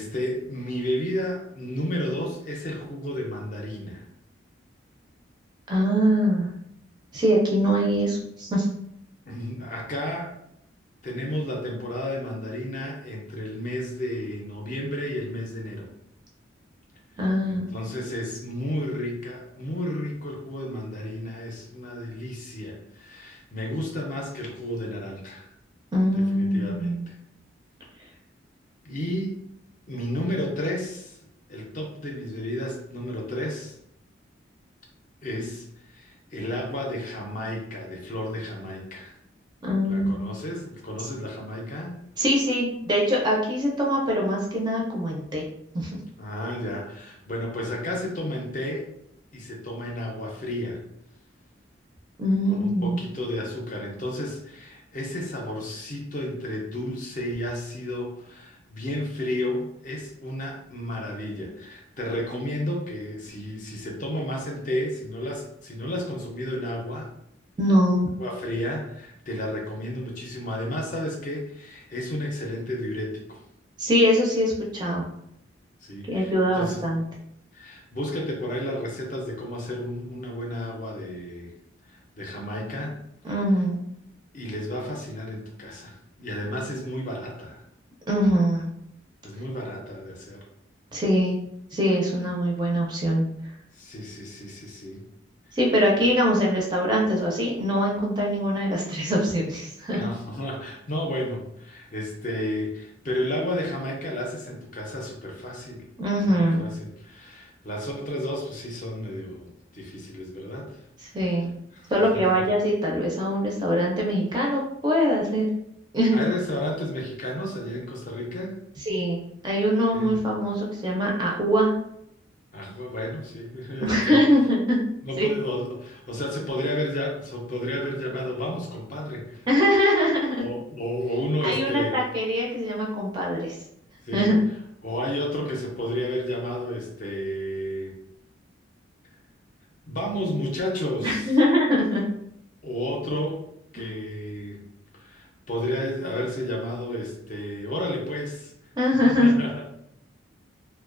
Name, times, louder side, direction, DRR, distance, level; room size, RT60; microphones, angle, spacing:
voice 1, 0.0-4.0 9.3-10.3 11.0-15.9 17.5-25.5 26.1-27.1 28.8-29.3 29.9-31.2 31.5-33.7 35.2-39.1 39.9-42.0 46.2-48.9 49.3-50.8 52.5-67.1 68.2-73.4 75.8-76.8 77.5-81.5 81.9-82.9 84.3-87.6 89.2-90.5 93.7-95.1 100.0-105.9 106.6-110.8 111.7-112.5 116.1-118.6 119.9-120.2 122.5-124.2 125.0-129.5 130.4-132.0 134.0-134.3 134.8-138.0 139.9-141.4 142.6-143.4 143.7-144.6 144.9-148.5 148.8-149.6, left 1 dB, 40° left, 0 dB, 0.5 m, -32 dB
voice 2, 5.7-6.5 7.1-8.6 17.2-17.7 25.9-27.1 39.6-40.2 42.2-45.4 45.7-45.9 52.2-53.0 67.6-68.1 73.8-75.0 76.1-77.0 83.2-83.8 88.1-88.6 90.9-91.4 91.7-93.3 95.5-100.0 106.0-106.6 111.1-111.5 111.9-115.4 115.9-116.2 118.9-121.7 123.8-124.8 125.2-125.3 129.5-130.5 131.4-133.5 134.1-134.4 141.0-142.1 148.8-149.3, equal, 20° right, -2 dB, 0.4 m, -23 dB
2.3 x 2.1 x 2.4 m, 0.76 s
head